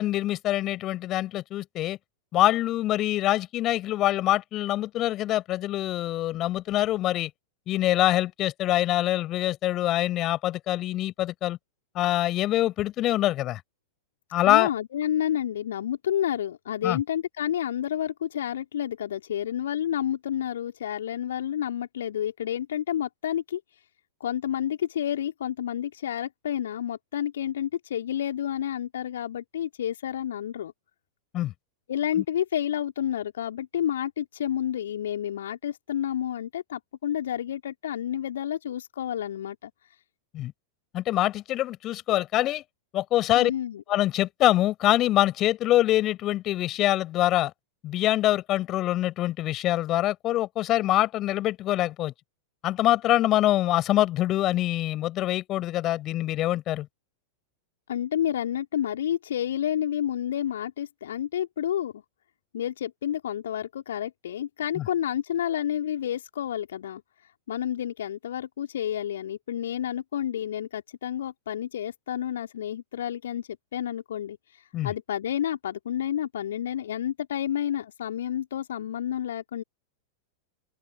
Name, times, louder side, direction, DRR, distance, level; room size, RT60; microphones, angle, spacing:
voice 1, 0.0-2.0 2.3-7.3 7.7-11.6 11.9-13.6 14.3-14.7 16.8-17.0 31.3-31.5 40.3-40.5 40.9-42.6 42.9-43.5 43.9-47.5 47.8-52.1 52.6-56.9 64.8-64.9 74.7-74.9, left 14 dB, 35° left, 5.7 m, -24 dB
voice 2, 14.4-23.6 24.2-30.7 31.9-39.7 43.3-43.8 57.9-62.0 62.5-67.0 67.5-79.6, left 10 dB, 60° left, 3.4 m, -30 dB
open air
figure-of-eight pair, 90°, 0 cm